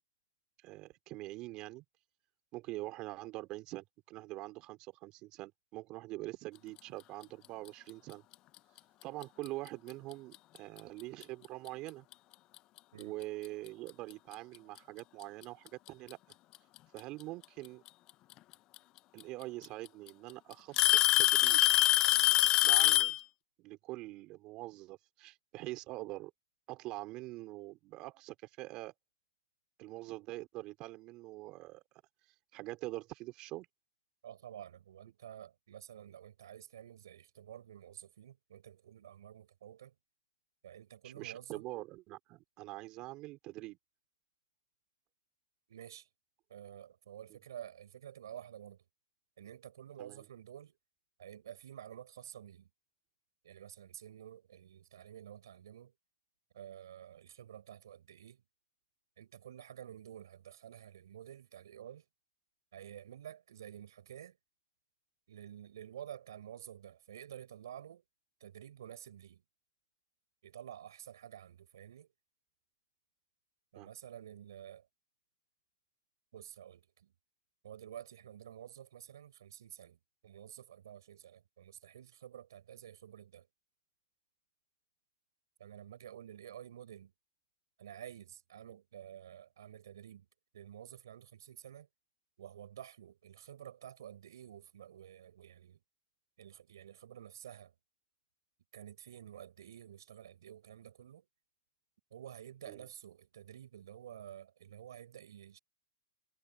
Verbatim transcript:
آه، كيميائيين يعني. ممكن يبقى واحد عنده أربعين سنة، ممكن واحد يبقى عنده خمسة وخمسين سنة، ممكن واحد يبقى لسه جديد شاب عنده أربعة وعشرين سنة. طبعا كل واحد منهم آه، ليه خبرة معينة، مم. ويقدر يتعامل مع حاجات معينة وحاجات تانية لأ. فهل ممكن ال إيه آي يساعدني إن أنا أخصص تدريب معين لكل موظف، بحيث أقدر أطلع منه بأقصى كفاءة، الموظف ده يقدر يتعلم منه آه، حاجات تقدر تفيده في الشغل؟ اه طبعا. هو انت مثلا لو انت عايز تعمل زي اختبار للموظفين وانت بتقول الاعمار متفاوته، فانت كل مش مش موظف. اختبار، أنا أنا عايز أعمل تدريب. ماشي. آه فهو الفكره الفكره تبقى واحده برضه، ان انت كل تمام. موظف من دول هيبقى فيه معلومات خاصه بيه. يعني مثلا سنه، التعليم اللي هو اتعلمه، آه الخبره بتاعته قد ايه. انت كل حاجه من دول هتدخلها للموديل بتاع الاي اي، هيعمل لك زي محاكاه لل- للوضع بتاع الموظف ده، فيقدر يطلع له تدريب مناسب ليه، يطلع احسن حاجه عنده. فاهمني؟ آه. فمثلا ال- بص هقول لك. هو دلوقتي احنا عندنا موظف مثلا خمسين سنه وموظف أربعة وعشرين سنه، فمستحيل الخبره بتاعت ده زي خبره ده. فانا لما اجي اقول للاي اي موديل انا عايز اعمل آه، اعمل تدريب للموظف اللي عنده خمسين سنه، وهوضح له الخبره بتاعته قد ايه، وفي م- و- ويعني الخ- يعني الخبره نفسها كانت فين وقد ايه واشتغل قد ايه والكلام ده كله. هو هيبدأ مم. نفسه التدريب اللي هو اللي هو هيبدأ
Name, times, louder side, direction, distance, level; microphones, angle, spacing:
voice 1, 0.6-1.8 2.5-8.2 9.0-12.1 12.9-16.2 16.9-17.8 19.1-21.6 22.6-23.1 23.6-26.3 26.7-28.9 29.8-31.8 32.5-33.7 41.0-43.8 50.0-50.3 73.8-73.9 102.7-102.9, right 19 dB, 35° right, 3.5 m, -44 dB
Alarm / Tick-tock, 9.2-9.5 10.3-10.4 11.2-11.3 13.0-13.1 14.3-14.4 15.7-16.1 17.9-18.0 19.2-19.3 19.6-20.1 20.8-23.2, left 16 dB, 30° left, 0.3 m, -25 dB
voice 2, 34.2-39.9 40.6-41.6 45.7-46.1 46.5-48.8 49.4-50.8 51.2-52.7 53.4-55.9 56.5-58.4 59.2-62.1 62.7-64.4 65.3-68.0 68.4-69.4 70.4-72.1 73.7-74.9 76.3-77.1 77.6-83.5 85.6-87.1 87.8-90.3 90.5-91.9 92.4-95.8 96.4-97.7 98.7-101.3 102.1-105.6, right 10 dB, 75° right, 5.2 m, -50 dB
hypercardioid pair, 135°, 2 cm